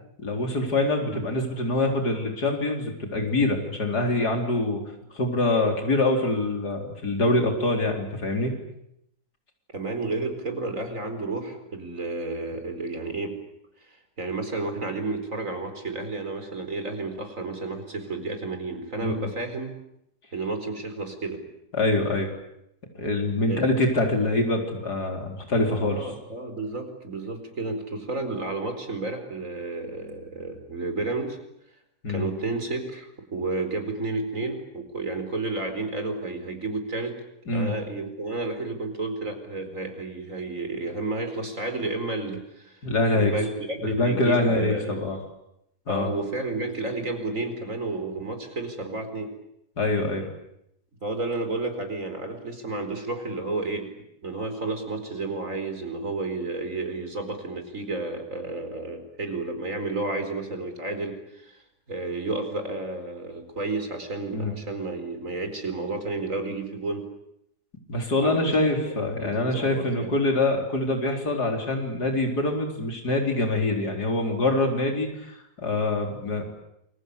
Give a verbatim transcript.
لو وصل فاينل بتبقى نسبة ان هو ياخد الشامبيونز بتبقى كبيرة، عشان الاهلي عنده خبرة كبيرة قوي في ال- في الدوري الابطال، يعني انت فاهمني. كمان غير الخبرة، الأهلي عنده روح ال ال- يعني إيه، يعني مثلا واحنا قاعدين بنتفرج على ماتش الأهلي، أنا مثلا إيه، الأهلي متأخر مثلا واحد صفر والدقيقة ثمانين، فأنا ببقى مم. فاهم إن الماتش مش هيخلص كده. ايوه ايوه، المينتاليتي بتاعت اللعيبة بتبقى مختلفة اه خالص. اه بالظبط بالظبط كده. انت كنت بتتفرج على ماتش امبارح ل... لبيراميدز، كانوا مم. اتنين صفر وجابوا اتنين اتنين، وك... يعني كل اللي قاعدين قالوا هي... هيجيبوا التالت. مم. انا يمكن انا الوحيد اللي كنت قلت لا، هي... هي... هي... يا اما هيخلص تعادل يا اما ال... الاهلي هيكسب، البنك الاهلي البنك هيجيب. الاهلي هيكسب، اه. اه اه وفعلا البنك الاهلي جاب جونين كمان والماتش خلص اربعة اتنين. ايوه ايوه. فهو ده اللي انا بقول لك عليه، يعني عارف لسه ما عندوش روح اللي هو ايه، ان هو يخلص ماتش زي ما هو عايز، ان هو ي- ي- يظبط النتيجة. آه، آه، حلو لما يعمل اللي هو عايزه مثلا ويتعادل، آه، يقف بقى كويس عشان مم. عشان ما ي- ما يعيدش الموضوع تاني من الاول يجي فيه جون. بس والله انا عايز شايف، يعني عايز انا شايف يظبط ان يعني. كل ده كل ده بيحصل علشان نادي بيراميدز مش نادي جماهيري، يعني هو مجرد نادي آه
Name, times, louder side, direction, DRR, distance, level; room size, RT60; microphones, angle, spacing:
voice 1, 0.2-4.8 5.1-8.5 19.0-19.3 21.7-22.3 22.9-26.1 32.0-32.2 37.5-37.7 42.8-43.3 43.8-45.2 45.9-46.1 49.8-50.3 64.3-64.5 67.9-76.4, left 2 dB, 85° left, 3 dB, 4.9 m, -25 dB
voice 2, 9.7-13.4 13.9-19.7 20.3-21.4 23.5-23.8 25.8-31.4 32.1-37.2 37.5-42.8 43.1-45.0 45.9-49.3 51.0-53.9 54.2-61.6 61.9-67.1 68.2-68.6 69.2-70.1, right 3 dB, 55° right, 6 dB, 4.6 m, -31 dB
29.0 x 22.5 x 8.4 m, 0.79 s
omnidirectional pair, 1.7 m